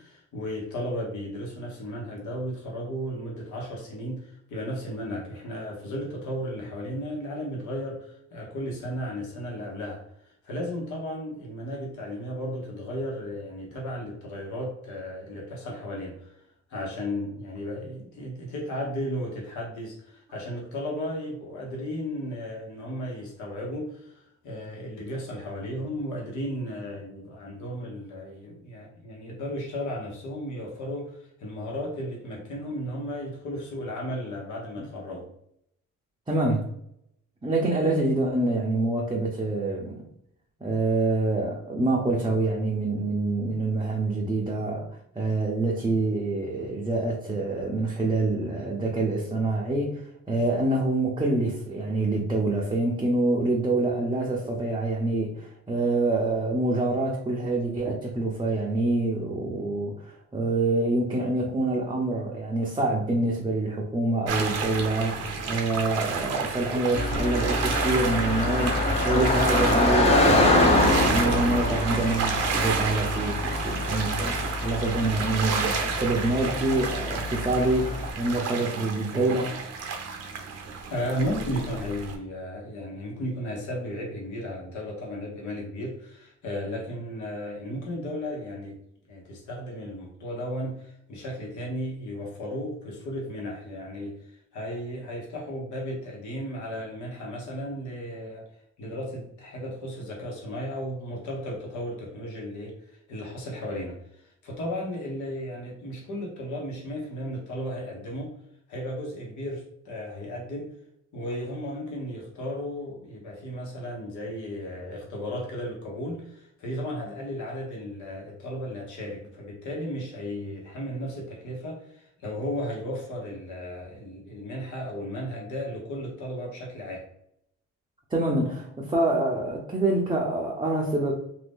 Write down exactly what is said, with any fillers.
والطلبة بيدرسوا نفس المنهج ده وبيتخرجوا لمدة عشر سنين بيبقى نفس المنهج. احنا في ظل التطور اللي حوالينا العالم بيتغير آه، كل سنة عن السنة اللي قبلها، فلازم طبعا المناهج التعليمية برضو تتغير آه، يعني تبعا للتغيرات آه، اللي بتحصل حوالينا، عشان يعني يبقى ت- تتعدل وتتحدث، عشان الطلبة يبقوا قادرين آه، إن هم يستوعبوا آه، اللي بيحصل حواليهم، وقادرين آه، يبقى عندهم ال- يعني يعني يقدروا يشتغلوا على نفسهم، يوفروا المهارات اللي تمكنهم إن هم يدخلوا في سوق العمل بعد ما يتخرجوا. تماما. لكن ألا تجد أن يعني مواكبة آه، ما قلته يعني من من من المهام الجديدة آه، التي جاءت آه، من خلال الذكاء الاصطناعي آه، أنه مكلف يعني للدولة، فيمكن للدولة أن لا تستطيع يعني آه، مجاراة كل هذه التكلفة يعني و- آه، يمكن أن يكون الأمر يعني صعب بالنسبة للحكومة أو للدولة آه، فالأمر يتطلب الكثير من المال، ولهذا يعني هناك عندما بطالة في في في المجتمع. لا تظن يعني سبب مادي اقتصادي مرتبط بالدولة؟ آه، ممكن يكون هي يعني ممكن يكون هيسبب عبء كبير على الدولة، طبعا عبء مالي كبير. آه، لكن آه، يعني ممكن الدولة يعني يعني تستخدم الموضوع دون بشكل تاني، يوفروه في صورة منح. يعني هي هيفتحوا باب التقديم على المنحة مثلا ل- لدراسة حاجة تخص الذكاء الصناعي أو مرتبطة بالتطور التكنولوجي اللي اللي حاصل حوالينا. فطبعا اللي يعني مش كل الطلاب، مش مية في المية من الطلبة هيقدموا، هيبقى جزء كبير آه، هيقدم، وهم ممكن يختاروا يبقى في مثلا زي آه، اختبارات كده للقبول. فدي طبعا هتقلل عدد ال- الطلبة اللي هتشارك، فبالتالي مش هيتحمل نفس التكلفة لو هو هيوفر ال- ال- المنحة أو المنهج ده لكل الطلبة بشكل عام. تماما. فكذلك أرى سبب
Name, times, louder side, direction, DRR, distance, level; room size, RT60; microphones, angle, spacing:
voice 1, 0.0-35.3 80.9-88.8 89.1-98.4 98.8-108.3 108.7-110.7 111.1-127.0, equal, 75° left, -2 dB, 1.2 m, -35 dB
voice 2, 36.3-36.7 37.4-40.0 40.6-79.5 128.1-131.1, right 2 dB, 15° right, -3 dB, 0.6 m, -26 dB
sound 1, 64.3-82.2, right 5 dB, 55° right, 0.7 m, -31 dB
Car passing by, 66.9-78.1, left 1 dB, 20° left, 0.7 m, -25 dB
2.6 x 2.5 x 3.5 m, 0.74 s
cardioid pair, 90°, 30 cm